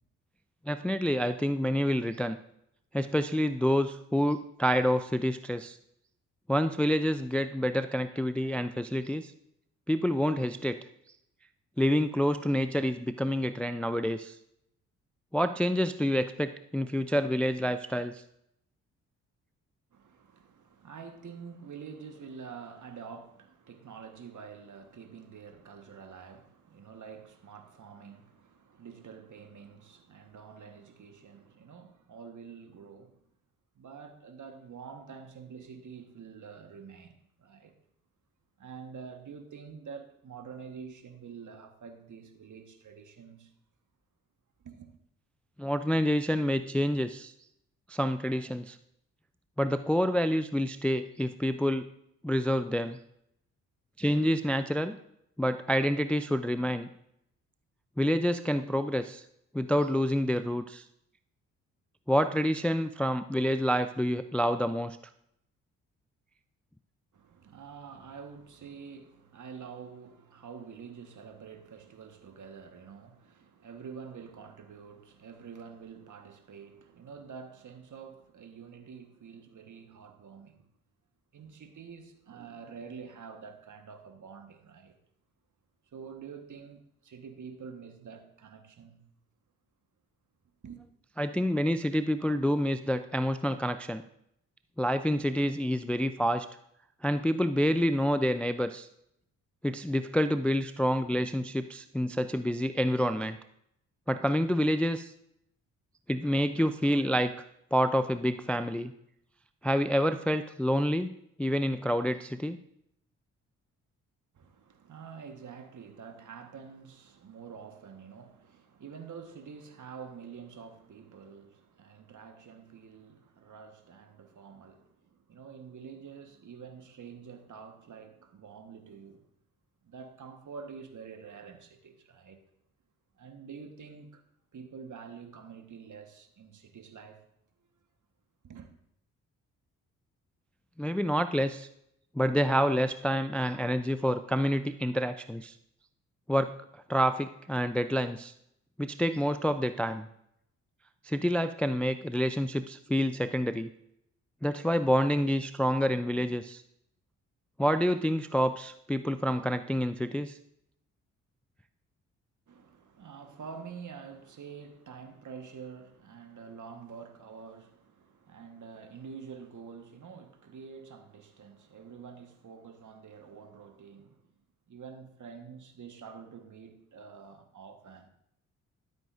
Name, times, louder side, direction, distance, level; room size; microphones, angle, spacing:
voice 1, 0.7-2.4 2.9-5.8 6.5-9.3 9.9-10.8 11.8-14.4 15.3-18.2 45.6-47.3 47.9-48.8 49.6-51.9 52.2-53.0 54.0-55.0 55.4-56.9 58.0-59.2 59.5-60.8 62.1-65.0 91.2-94.0 94.8-96.5 97.0-98.9 99.6-103.4 104.1-105.1 106.1-107.3 107.7-108.9 109.6-111.1 111.4-112.6 140.8-141.7 142.2-145.5 146.3-148.3 148.8-150.1 151.0-153.7 154.4-156.6 157.6-160.4, equal, 5° left, 0.4 m, -28 dB
voice 2, 19.9-33.2 33.7-37.7 38.6-43.5 44.6-44.9 67.1-80.7 81.3-85.0 85.9-89.0 90.6-90.8 114.3-129.2 129.8-132.4 133.1-134.2 134.5-137.2 138.4-138.7 162.5-174.4 174.7-178.1, right 6 dB, 50° right, 1.4 m, -47 dB
13.0 x 7.9 x 2.6 m
hypercardioid pair, 40°, 39 cm